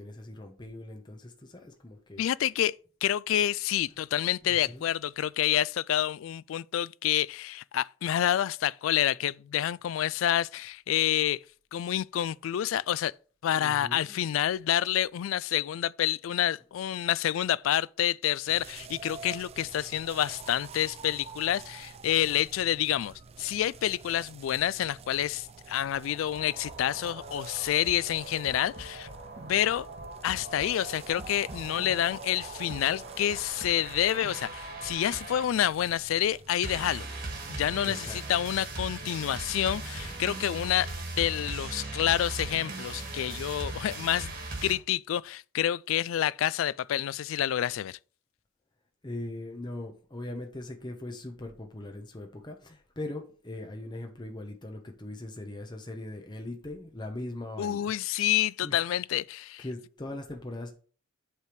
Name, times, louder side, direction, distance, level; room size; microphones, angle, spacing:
voice 1, 0.0-2.2 4.4-4.9 13.5-14.2 37.8-38.2 49.0-57.9 58.6-58.9 59.6-60.7, left 2 dB, 20° left, 0.9 m, -40 dB
voice 2, 2.2-2.7 3.0-11.4 11.7-13.1 13.4-29.1 29.5-29.9 30.2-37.1 37.5-40.9 41.2-44.4 44.6-48.0 57.6-59.6, left 11 dB, 75° left, 0.3 m, -28 dB
sound 1, 18.5-37.0, right 5 dB, 30° right, 0.4 m, -48 dB
sound 2, 26.0-44.8, right 2 dB, 45° right, 1.6 m, -40 dB
8.1 x 3.4 x 6.0 m
head